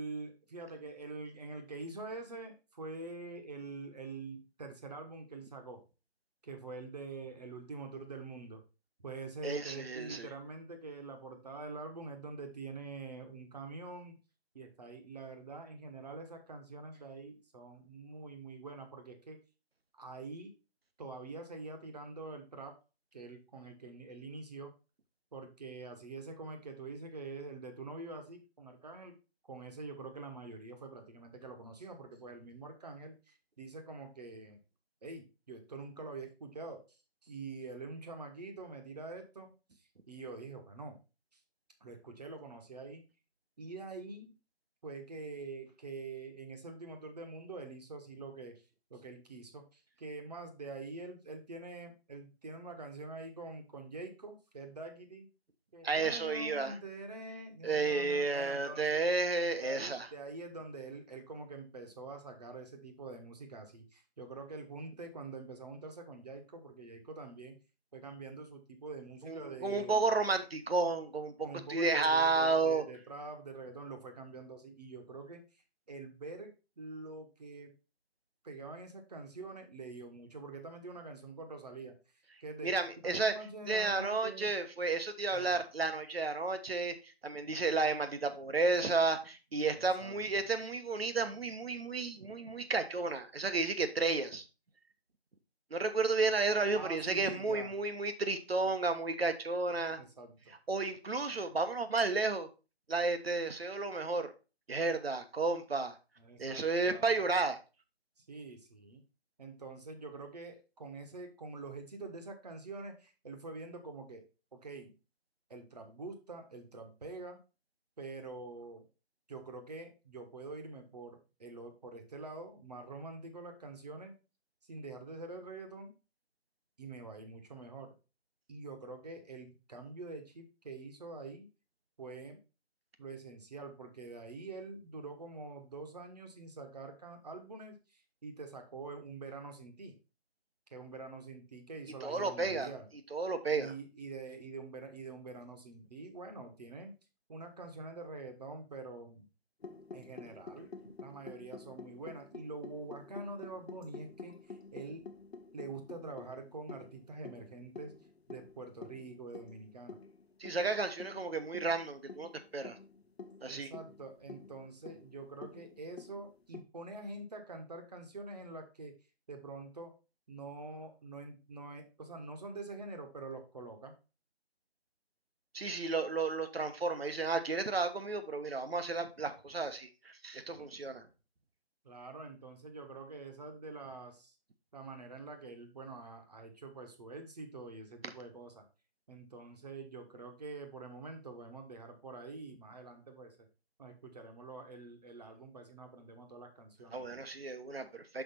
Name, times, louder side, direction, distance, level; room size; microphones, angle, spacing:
voice 1, 0.0-5.8 6.4-8.6 9.0-14.2 14.5-19.4 20.0-20.5 21.0-22.8 23.1-24.7 25.3-29.2 29.5-34.6 35.0-36.8 37.2-39.5 40.1-41.0 41.8-43.0 43.6-44.3 44.8-48.5 48.9-55.3 55.7-59.0 59.6-67.6 67.9-70.1 71.4-75.4 75.9-77.7 78.4-82.0 82.4-82.7 83.0-84.5 85.3-85.6 89.7-90.2 96.7-97.7 100.0-100.5 106.2-107.2 108.3-109.0 109.4-114.2 114.5-114.9 115.5-117.4 118.0-118.8 119.3-124.1 124.7-125.9 126.8-127.9 128.5-131.5 132.0-132.4 133.0-139.9 140.7-142.9 143.5-146.9 147.3-149.3 149.9-150.7 151.0-155.0 155.5-157.9 158.3-160.0 163.5-168.9 169.3-169.9 170.3-173.9 180.6-180.7 181.8-184.3 184.7-188.7 189.1-193.5 193.8-197.0, right 3 dB, 40° right, 1.2 m, -46 dB
voice 2, 9.4-10.3 55.8-56.8 57.6-60.1 69.3-72.8 82.6-83.3 83.7-94.4 95.7-100.0 100.7-102.5 102.9-104.3 104.7-106.0 106.4-107.6 142.0-142.7 143.1-143.7 160.4-162.8 163.4-163.7 175.5-181.1 196.9-198.2, right 3 dB, 65° right, 1.1 m, -32 dB
sound 1, 149.6-166.6, left 4 dB, 70° left, 0.8 m, -50 dB
5.9 x 4.9 x 4.1 m
figure-of-eight pair, 160°, 32 cm